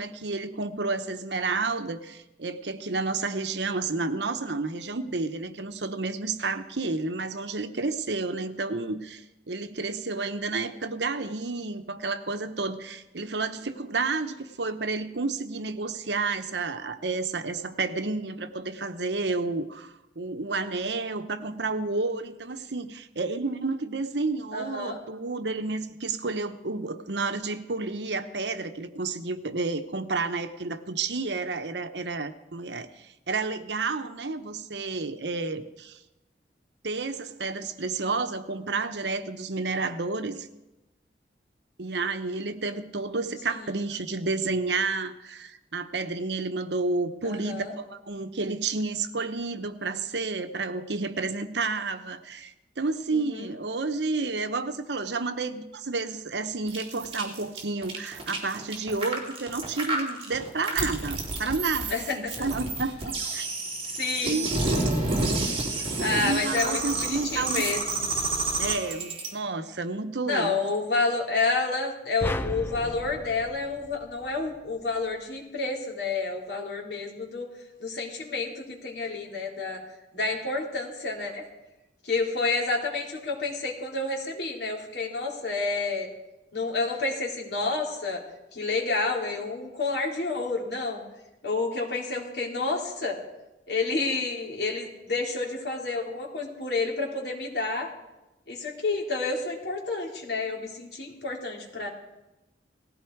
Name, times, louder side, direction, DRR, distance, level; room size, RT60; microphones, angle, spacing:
voice 1, 0.0-36.0 36.8-40.5 41.8-63.5 64.2-64.7 66.1-67.6 68.6-70.6, right 3 dB, 80° right, 10 dB, 1.0 m, -31 dB
voice 2, 24.5-25.0 43.5-43.8 47.2-47.8 53.1-53.5 61.9-62.5 64.0-64.4 65.8-68.0 70.3-77.5 77.8-79.8 80.1-81.4 82.0-86.1 86.5-88.2 88.5-91.0 91.4-93.2 93.7-97.9 98.5-101.9, left 3 dB, 65° left, -1 dB, 3.5 m, -29 dB
sound 1, 56.7-69.3, right 2 dB, 35° right, 3.6 m, -30 dB
sound 2, 72.2-74.6, left 1 dB, 15° left, 0.6 m, -35 dB
18.5 x 15.0 x 4.7 m, 0.98 s
head